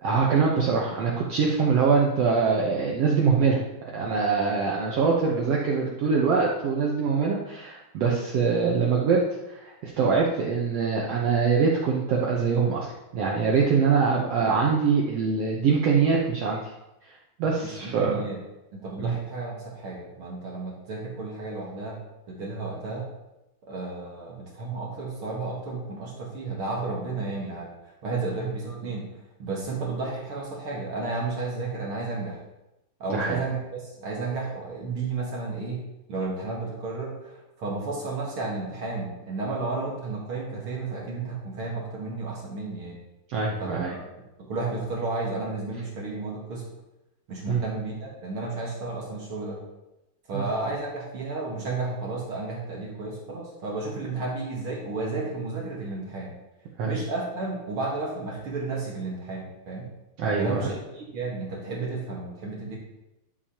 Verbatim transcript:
هكلمك بصراحة، أنا كنت شايفهم اللي هو أنت الناس دي مهملة. أنا أنا شاطر بذاكر طول الوقت والناس دي مهملة. بس آه، لما كبرت استوعبت ان انا يا ريت كنت ابقى زيهم اصلا، يعني يا ريت ان انا ابقى عندي ال... دي امكانيات مش عندي. بس مش ف إمكانيات، أنت مم. بتضحي بحاجة على حساب حاجة. ما أنت لما تذاكر كل حاجة لوحدها تديلها وقتها، آه بتفهمها أكتر، تستوعبها أكتر، بتكون أشطر فيها. ده عدل ربنا يعني. ع- واحد زائد واحد بيساوي اتنين. بس أنت بتضحي بحاجة قصاد حاجة. أنا يا عم مش عايز أذاكر، أنا عايز أنجح. او ده مش عايز حقيقي. انجح بس عايز انجح. بيجي مثلا ايه لو الامتحانات بتتكرر، فبفصل نفسي على الامتحان. انما لو انا وانت هنقيم كفهم، فاكيد انت هتكون فاهم اكتر مني واحسن مني يعني. ايوه فكل ايوه. واحد بيختار اللي هو عايزه. انا بالنسبه لي مش فارق لي مواد القسم، مش مم. مهتم بيها، لان انا مش عايز اشتغل اصلا الشغل ده. مم. فعايز انجح فيها، ومش انجح وخلاص، لا انجح بتقدير كويس وخلاص. فبشوف الامتحان بيجي ازاي واذاكر مذاكره الامتحان. ايوه مش افهم وبعد ما افهم اختبر نفسي في الامتحان، فاهم؟ انما ايوه مش ايوه. هيجي يعني. انت بتحب تفهم، بتحب تديك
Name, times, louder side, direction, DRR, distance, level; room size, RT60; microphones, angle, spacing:
voice 1, 0.0-3.6 3.9-9.2 9.5-16.6 17.4-18.2 19.0-19.1 33.1-33.4 43.3-43.9 47.5-47.6 50.3-50.5 56.8-57.0 60.2-60.7, right 5 dB, 85° right, -2 dB, 1.4 m, -23 dB
voice 2, 17.6-18.4 18.7-22.0 22.3-23.1 23.7-29.1 29.4-32.4 33.0-43.0 43.6-46.7 47.3-49.6 50.3-56.3 56.8-59.9 60.4-62.8, right 3 dB, 55° right, -3 dB, 1.6 m, -32 dB
12.0 x 7.3 x 2.9 m, 0.94 s
omnidirectional pair, 4.2 m